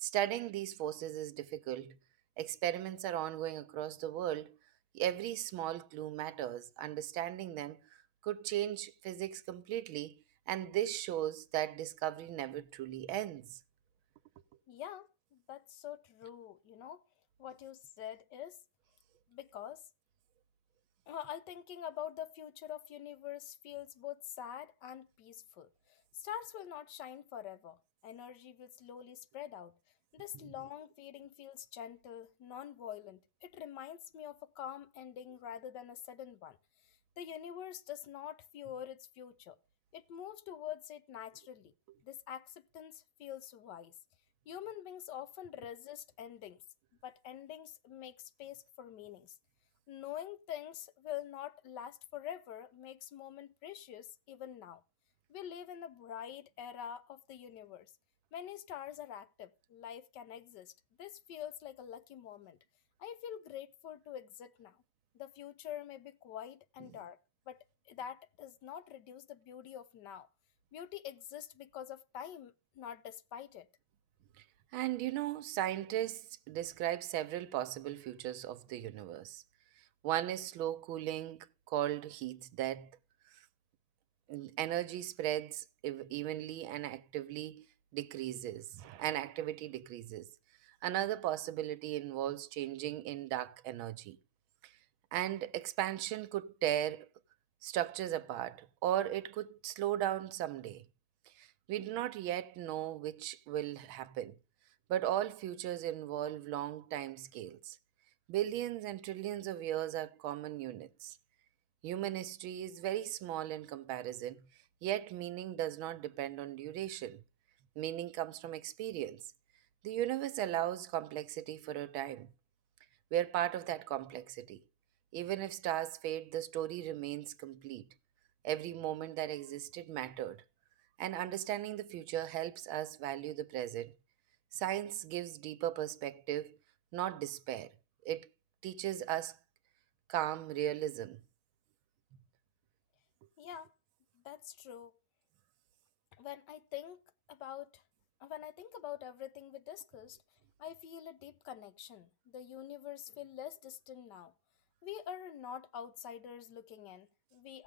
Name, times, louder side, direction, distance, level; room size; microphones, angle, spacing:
voice 1, 0.0-2.0 2.4-4.6 4.9-7.8 8.2-13.6 30.4-30.5 74.7-79.4 80.0-82.9 84.3-87.7 87.9-90.3 90.8-94.2 94.6-94.7 95.1-97.1 97.6-100.9 101.4-104.3 104.9-107.8 108.3-111.2 111.8-114.4 114.8-117.2 117.8-119.2 119.8-122.3 123.1-124.6 125.1-127.8 128.4-130.4 131.0-133.9 134.5-136.6 136.9-137.7 138.0-138.3 138.6-139.4 140.1-141.2, right 12 dB, 80° right, 1.5 m, -37 dB
voice 2, 14.7-17.0 17.4-18.6 19.3-19.8 21.1-29.8 30.1-36.6 37.2-39.6 39.9-41.7 42.0-43.9 44.5-46.6 47.0-49.3 49.9-54.8 55.3-57.9 58.3-60.7 61.0-62.6 63.0-64.8 65.1-67.2 67.5-67.6 67.9-70.3 70.7-73.7 143.4-143.7 144.2-144.9 146.1-147.0 147.3-147.8 148.2-150.2 150.6-154.3 154.8-157.6, left 10 dB, 70° left, 1.2 m, -46 dB
16.5 x 6.7 x 3.6 m
omnidirectional pair, 2.2 m